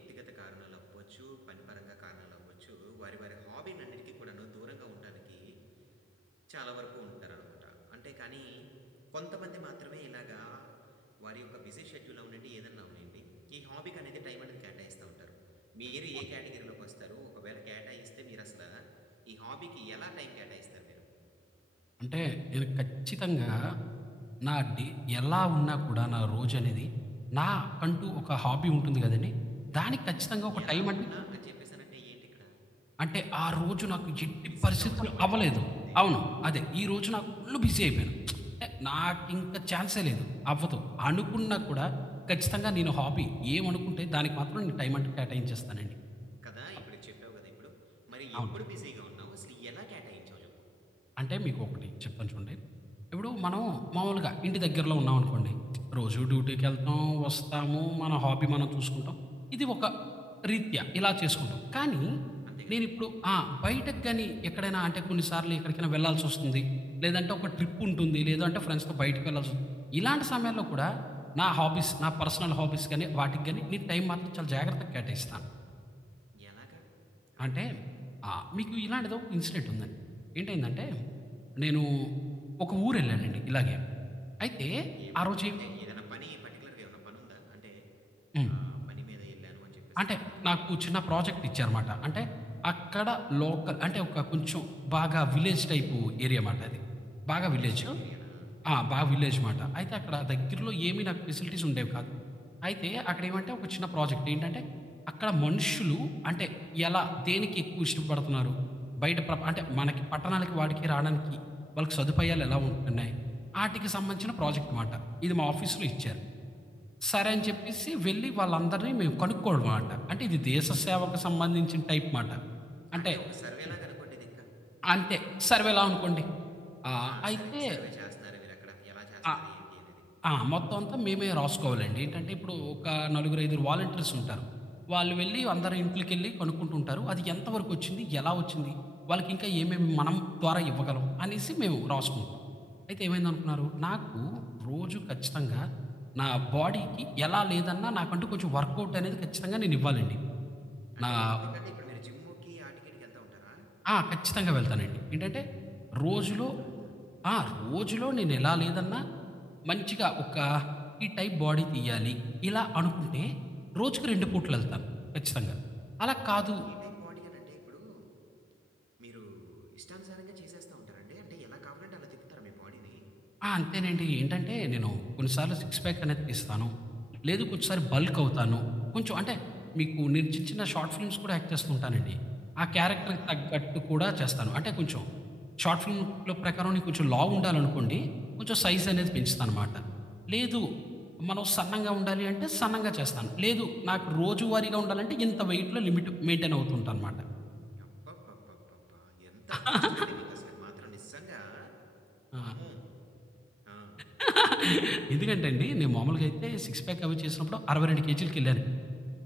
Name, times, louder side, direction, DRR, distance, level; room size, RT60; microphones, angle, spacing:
voice 1, 0.0-5.6 6.5-8.7 9.1-10.7 11.2-15.3 15.7-18.8 19.3-21.0 30.4-32.6 34.2-35.6 35.9-36.0 46.4-47.7 48.1-50.5 62.5-63.0 76.3-76.8 77.3-77.6 84.9-87.9 88.4-90.3 97.4-99.2 117.3-117.7 122.9-124.5 127.0-130.0 135.4-135.7 143.8-144.0 150.9-153.7 156.5-156.9 166.5-168.1 169.0-173.1 178.0-178.1 182.8-183.4 197.8-201.7 202.3-202.8 203.6-204.1, right 2 dB, 75° right, 5 dB, 1.7 m, -48 dB
voice 2, 22.0-23.8 24.4-26.9 27.3-29.3 29.7-31.0 33.0-34.3 34.6-35.6 35.9-38.1 38.6-41.9 42.3-45.9 48.3-48.5 51.2-52.6 53.1-55.5 55.9-59.1 59.5-59.9 60.4-62.2 62.7-66.7 67.0-69.6 69.9-71.0 71.3-75.4 77.4-77.8 78.2-79.9 80.4-81.0 81.6-82.1 82.6-83.8 84.4-84.9 85.1-85.6 88.3-88.5 90.0-92.3 92.6-96.7 97.3-98.0 98.6-102.1 102.6-104.6 105.2-108.6 109.0-111.2 111.8-113.1 113.5-114.9 115.2-116.2 117.0-122.4 122.9-123.2 124.8-126.2 126.8-127.8 129.2-129.4 130.2-134.4 134.9-138.7 139.1-142.2 142.9-145.7 146.1-150.2 151.0-151.4 153.8-155.4 155.9-156.5 157.2-159.0 159.6-160.6 161.0-162.2 162.4-163.3 163.7-164.8 165.1-165.5 166.0-166.6 173.4-176.7 177.2-178.6 178.9-179.4 179.7-182.2 182.6-185.1 185.6-188.1 188.4-189.7 190.3-190.7 191.2-197.1 199.5-200.1 202.3-202.5 204.2-208.6, equal, 5° left, 7 dB, 0.8 m, -30 dB
13.0 x 11.5 x 9.3 m, 2.5 s
head